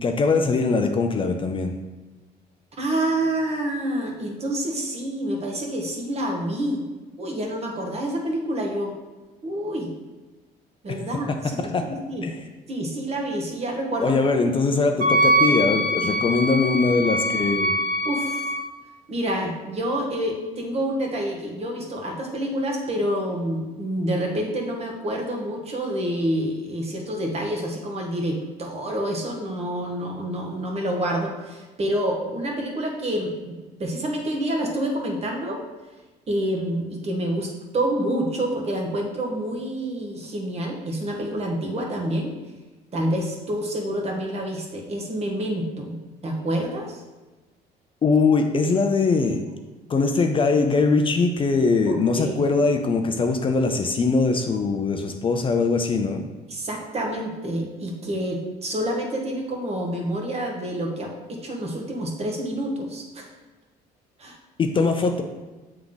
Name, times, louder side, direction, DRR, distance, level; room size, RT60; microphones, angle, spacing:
voice 1, 0.0-1.8 11.3-11.8 12.2-12.4 14.0-17.7 48.0-49.4 49.9-56.3 64.6-65.2, left 4 dB, 30° left, 5 dB, 0.5 m, -21 dB
voice 2, 2.8-6.8 7.2-8.9 9.4-9.9 10.8-12.3 12.7-14.2 18.0-18.4 19.1-35.6 36.3-42.4 42.9-46.0 46.2-47.0 51.9-52.3 56.5-63.2 64.2-64.4, right 1 dB, 40° right, 0 dB, 1.3 m, -28 dB
Wind instrument woodwind instrument, 15.0-18.6, equal, 60° right, 1.0 m, -23 dB
7.5 x 3.5 x 3.9 m, 1.2 s
cardioid pair, 110°, 17 cm